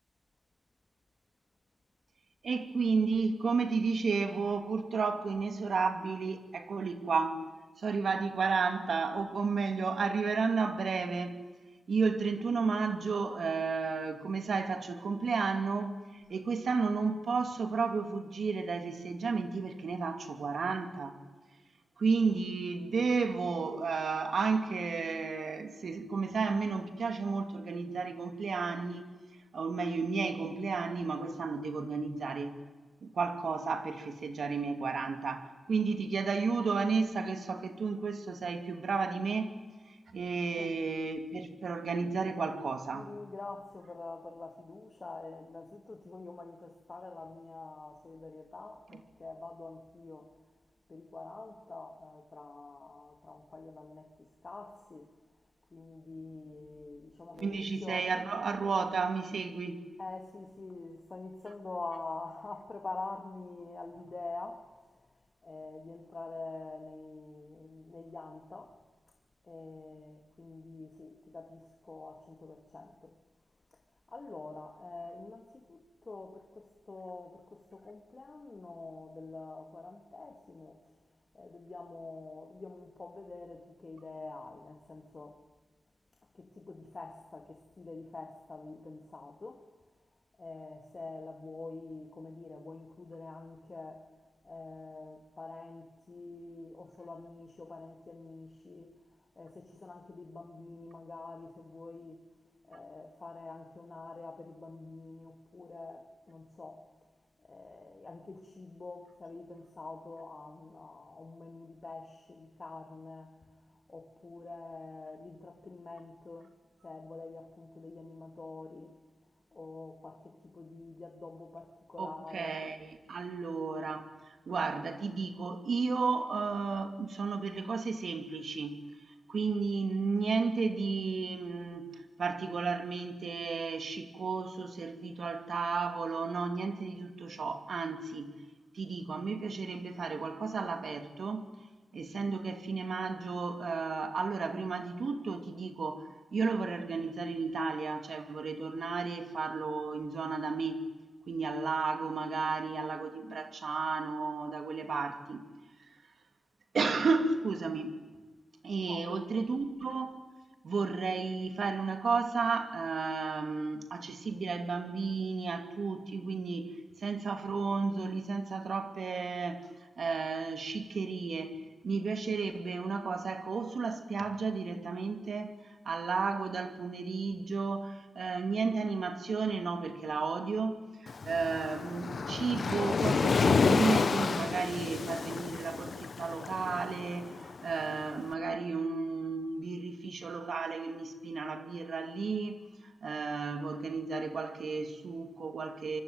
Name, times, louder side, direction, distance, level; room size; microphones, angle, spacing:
voice 1, 2.4-7.4 7.8-11.4 11.9-21.2 22.0-29.0 29.5-32.6 33.0-39.5 39.9-43.1 57.4-59.8 122.0-122.8 123.1-128.8 129.1-138.3 138.7-141.5 141.9-150.9 151.3-155.4 156.7-158.0 158.6-160.2 160.6-166.7 167.0-169.7 170.0-196.0, right 4 dB, 85° right, 2.7 m, -33 dB
voice 2, 42.9-50.3 50.9-55.1 55.7-58.1 60.0-65.1 65.4-68.8 69.4-73.2 73.7-73.8 74.1-80.9 81.3-85.4 86.3-89.7 90.4-94.1 94.4-98.9 99.4-102.2 102.6-106.9 107.4-113.4 113.7-116.5 116.8-118.9 119.5-122.6 158.9-159.5, left 3 dB, 40° left, 2.3 m, -46 dB
Waves surf, 181.1-188.2, left 5 dB, 65° left, 0.9 m, -30 dB
26.0 x 24.5 x 9.2 m
wide cardioid pair, 125°, 0 cm